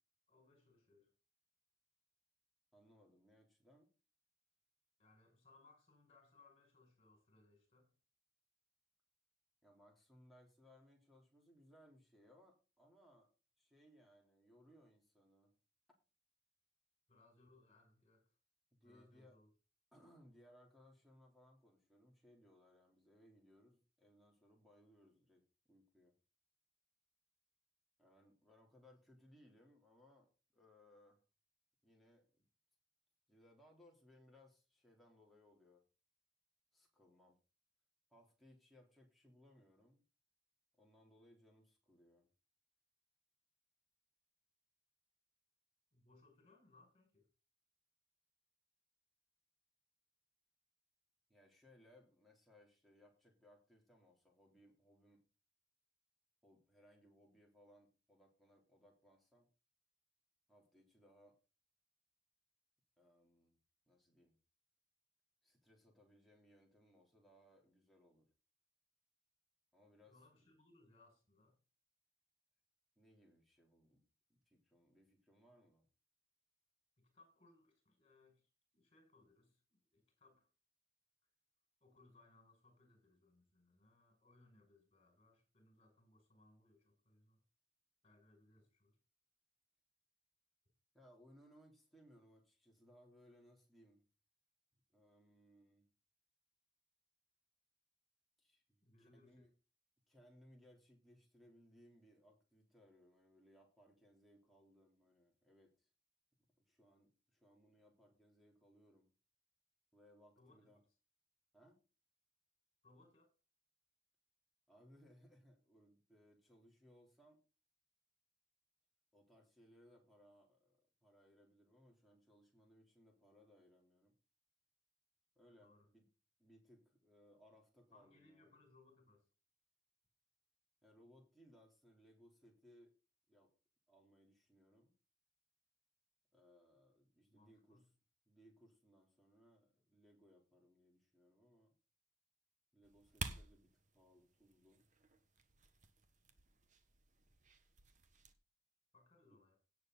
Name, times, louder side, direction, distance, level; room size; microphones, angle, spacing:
voice 1, 0.3-1.1 5.0-7.9 17.1-18.4 18.8-19.5 45.9-47.3 70.1-71.6 77.0-80.5 81.2-81.3 81.8-87.4 88.0-89.0 98.8-99.5 110.4-110.7 112.8-113.3 125.6-125.9 127.9-129.3 137.3-137.9 148.9-149.6, left 2 dB, 30° left, 6.0 m, -68 dB
voice 2, 2.7-3.9 9.6-13.3 13.6-15.5 18.7-19.4 19.9-26.2 28.0-31.2 31.8-32.4 33.3-35.8 36.7-37.4 38.1-40.0 40.7-42.3 51.3-55.2 56.4-59.5 60.5-61.4 63.0-63.6 63.9-64.4 65.4-68.3 69.7-70.5 72.9-74.0 74.3-75.9 90.9-94.0 94.9-95.9 98.4-99.5 100.1-105.9 106.6-109.1 109.9-110.8 111.5-111.8 114.7-117.4 119.1-124.1 125.3-126.1 126.4-128.6 130.8-132.9 133.3-133.5 133.9-134.9 136.3-137.8 138.3-141.7 142.7-144.8 149.2-149.4, equal, ahead, 3.4 m, -67 dB
Cracking Sticks One, 142.8-148.3, right 4 dB, 40° right, 1.2 m, -52 dB
17.5 x 7.2 x 4.0 m
head